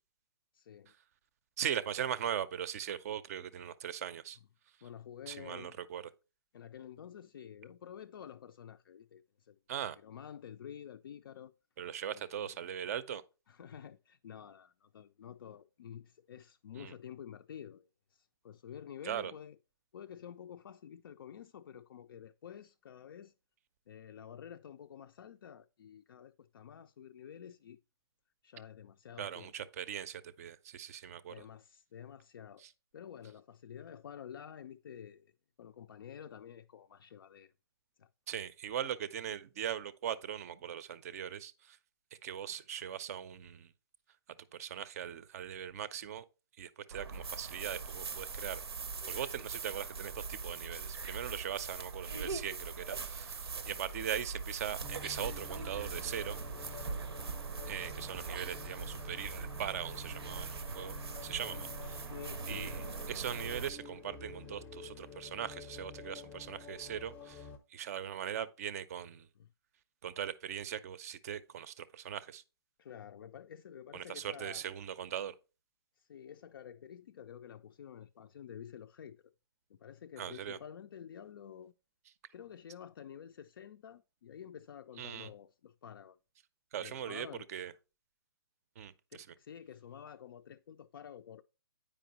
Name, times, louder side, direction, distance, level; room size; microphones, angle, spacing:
voice 1, 0.5-0.9 4.8-5.7 6.5-9.6 9.9-11.5 12.1-12.6 13.5-19.6 19.9-23.3 23.9-27.8 28.4-29.7 31.3-32.6 32.9-35.3 35.6-37.5 38.0-38.1 61.4-62.8 69.4-69.5 72.8-74.6 76.0-79.3 79.7-81.7 82.3-86.2 86.8-87.5 89.1-91.4, left 9 dB, 65° left, 0.4 m, -50 dB
voice 2, 1.6-4.4 5.3-6.0 9.7-10.0 11.8-13.2 16.8-16.9 19.0-19.3 29.2-31.4 32.6-32.7 38.3-41.8 42.2-43.7 44.5-46.2 46.6-48.6 49.1-56.9 57.7-61.0 61.2-62.0 62.5-69.3 70.0-72.4 73.9-75.3 80.2-80.6 85.0-85.3 86.7-87.7 88.8-89.3, right 9 dB, 40° right, 0.5 m, -40 dB
sound 1, 46.9-63.7, right 4 dB, 85° right, 0.7 m, -41 dB
sound 2, 54.8-67.6, left 5 dB, 10° left, 0.5 m, -50 dB
8.5 x 5.1 x 2.9 m
hypercardioid pair, 150°, 13 cm